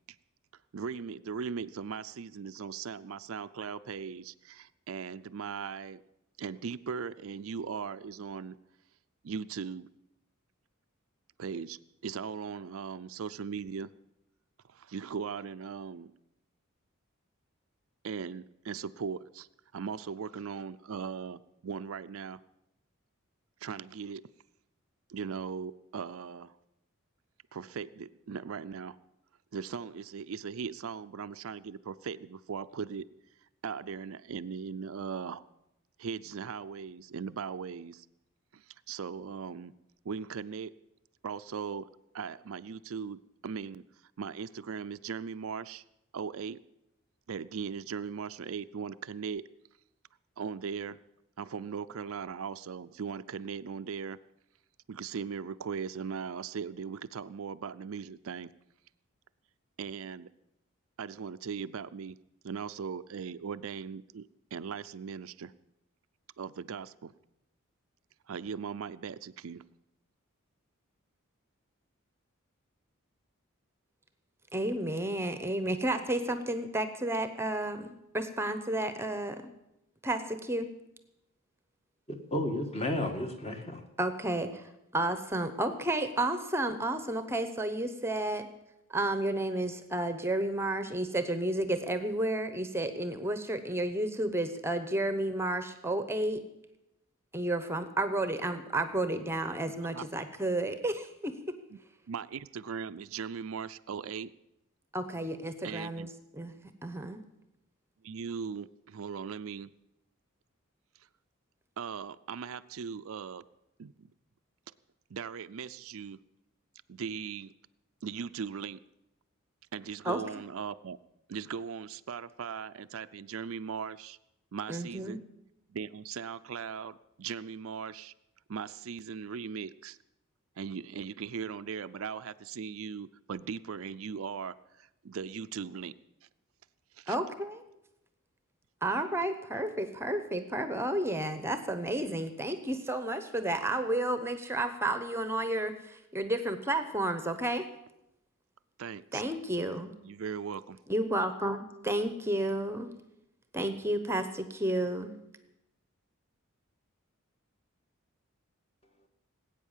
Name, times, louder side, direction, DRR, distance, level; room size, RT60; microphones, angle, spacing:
voice 1, 0.7-6.0 6.4-8.6 9.2-9.9 11.4-13.9 14.7-16.1 18.0-19.5 19.7-22.4 23.6-24.2 25.1-26.5 27.5-29.0 29.5-33.1 33.6-35.4 36.0-38.1 38.5-39.7 40.0-40.7 41.2-41.9 42.1-43.8 44.2-45.8 46.1-46.6 47.3-49.4 50.4-51.0 51.4-54.2 54.9-58.5 59.8-60.3 61.0-62.2 62.4-65.5 66.4-67.1 68.3-69.6 99.8-100.1 101.7-101.8 102.1-104.3 105.6-106.1 108.0-109.7 111.8-113.4 113.8-114.1 115.1-116.2 116.9-117.5 118.0-118.8 119.7-121.0 121.3-124.2 124.5-125.2 125.7-128.1 128.5-130.0 130.6-135.9 137.0-137.2 148.8-149.2 150.0-150.8, right 6 dB, 70° right, 13 dB, 0.5 m, -39 dB
voice 2, 74.5-79.5 80.0-80.7 84.0-88.5 88.9-96.4 97.3-101.5 104.9-106.1 106.3-106.5 106.8-107.2 120.0-120.2 124.7-125.2 137.1-137.6 138.8-147.6 149.1-149.9 150.9-152.9 153.5-155.1, right 1 dB, 10° right, 10 dB, 0.9 m, -31 dB
voice 3, 82.1-83.8, left 1 dB, 30° left, 5 dB, 1.8 m, -32 dB
18.5 x 9.0 x 7.3 m, 0.86 s
head